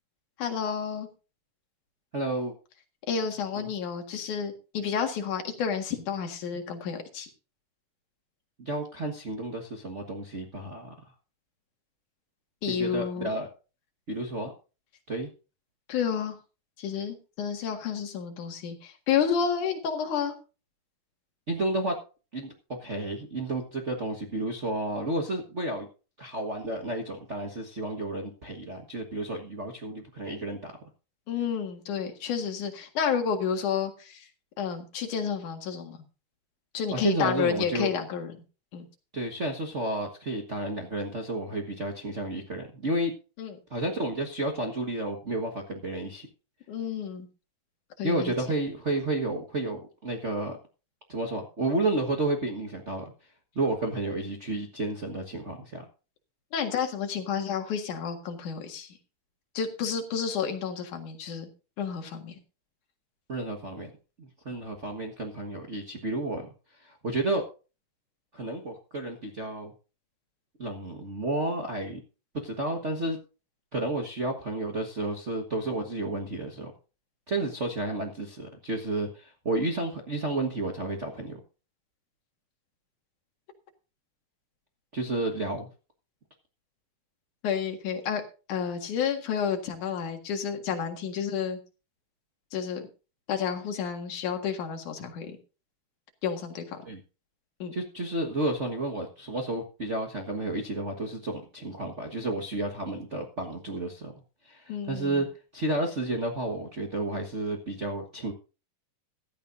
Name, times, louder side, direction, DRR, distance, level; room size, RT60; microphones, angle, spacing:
voice 1, 0.4-1.1 3.1-7.3 12.6-13.3 15.9-16.4 16.8-20.3 31.3-34.3 34.6-36.0 36.7-38.4 38.7-38.9 43.4-43.6 46.7-47.3 48.0-48.3 56.5-59.0 59.5-61.5 61.8-62.4 87.4-88.2 88.5-91.6 92.5-92.9 93.3-95.4 96.2-96.8 97.6-97.7 104.7-105.2, left 7 dB, 70° left, 4 dB, 3.3 m, -30 dB
voice 2, 2.1-2.5 3.6-3.7 8.6-10.9 12.7-13.5 14.1-14.5 15.1-15.3 21.5-22.0 22.3-22.5 22.8-25.9 26.2-30.7 36.9-37.9 39.1-43.1 43.7-46.3 48.0-50.6 51.1-53.1 53.5-55.8 63.3-63.9 64.2-66.5 66.8-67.4 68.3-69.7 70.6-72.0 72.4-73.2 73.7-76.7 77.3-81.4 84.9-85.7 96.9-97.0 97.7-104.1 104.4-105.3 105.5-108.3, right 2 dB, 55° right, 2 dB, 0.8 m, -31 dB
15.5 x 12.5 x 2.6 m, 0.33 s
omnidirectional pair, 3.7 m